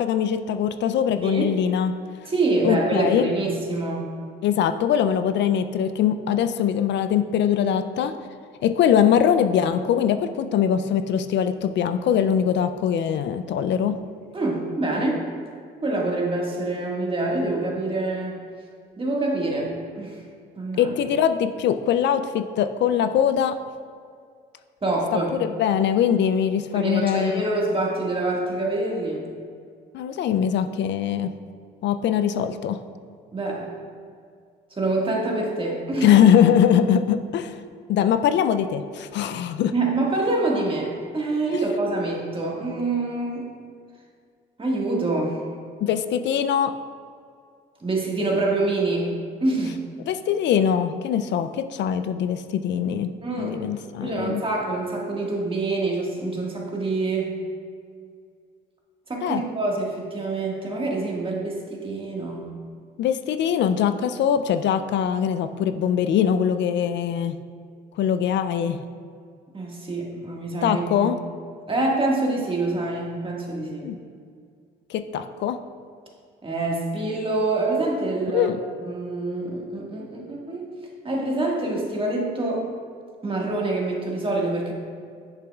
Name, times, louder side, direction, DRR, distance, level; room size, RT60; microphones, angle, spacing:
voice 1, 0.0-2.0 2.6-3.3 4.4-8.1 8.6-14.0 20.8-23.5 25.4-27.4 29.9-31.3 31.8-32.8 36.0-37.6 37.9-39.7 45.8-46.7 50.1-54.4 59.2-59.4 63.0-67.4 68.0-68.8 70.6-71.2 73.8-74.0 74.9-75.6 78.3-78.6, left 8 dB, 60° left, 10 dB, 0.4 m, -22 dB
voice 2, 1.2-1.5 2.3-4.1 14.3-15.3 15.8-18.4 19.0-20.2 20.6-20.9 24.8-25.3 26.7-29.3 33.3-33.7 34.7-36.1 39.7-43.5 44.6-45.4 47.8-49.1 49.4-49.8 53.2-53.6 54.0-57.3 59.1-62.5 69.5-71.1 71.7-73.9 76.4-78.5 78.8-80.7 81.0-82.7 83.2-84.7, right 2 dB, 25° right, -2 dB, 1.7 m, -26 dB
7.9 x 6.8 x 2.4 m, 2.1 s
supercardioid pair, 65°, 20 cm